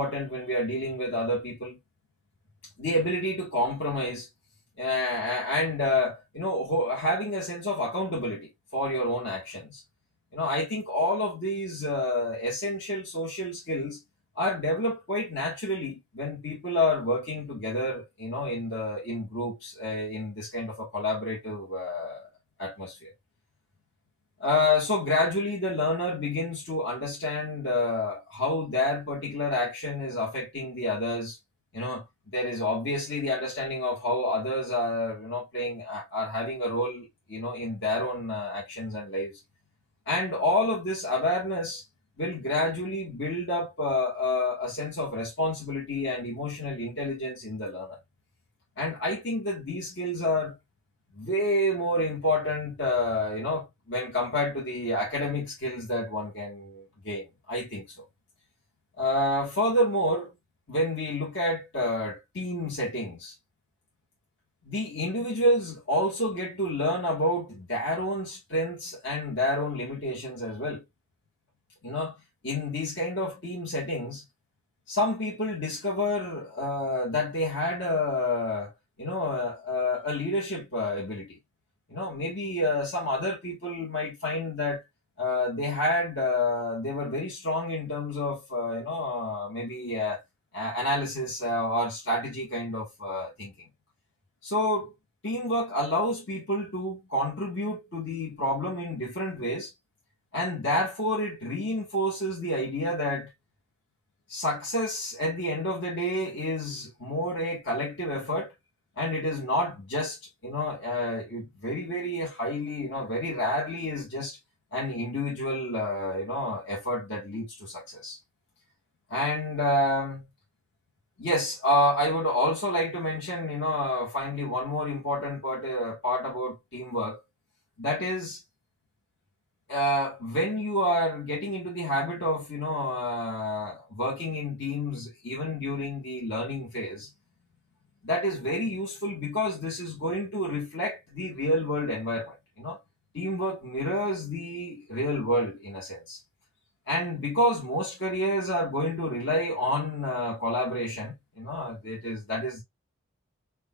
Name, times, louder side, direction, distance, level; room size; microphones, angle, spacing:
voice 1, 0.0-1.8 2.8-4.3 4.8-9.8 10.3-14.0 14.3-22.3 22.6-23.1 24.4-31.4 31.7-32.0 32.3-39.4 40.1-41.8 42.2-48.0 48.8-50.6 51.1-58.0 59.0-60.3 60.7-63.3 64.6-70.8 71.8-72.1 72.4-74.2 74.9-78.7 79.0-81.4 81.9-84.8 85.2-90.2 90.5-93.5 94.4-94.9 95.2-99.7 100.3-103.3 104.3-108.5 109.0-110.2 110.4-114.4 114.7-118.2 119.1-120.2 121.2-127.2 127.8-128.4 129.7-137.1 138.0-142.8 143.1-146.2 146.9-152.6, left 1 dB, 55° left, 1.7 m, -29 dB
5.3 x 2.6 x 2.4 m
head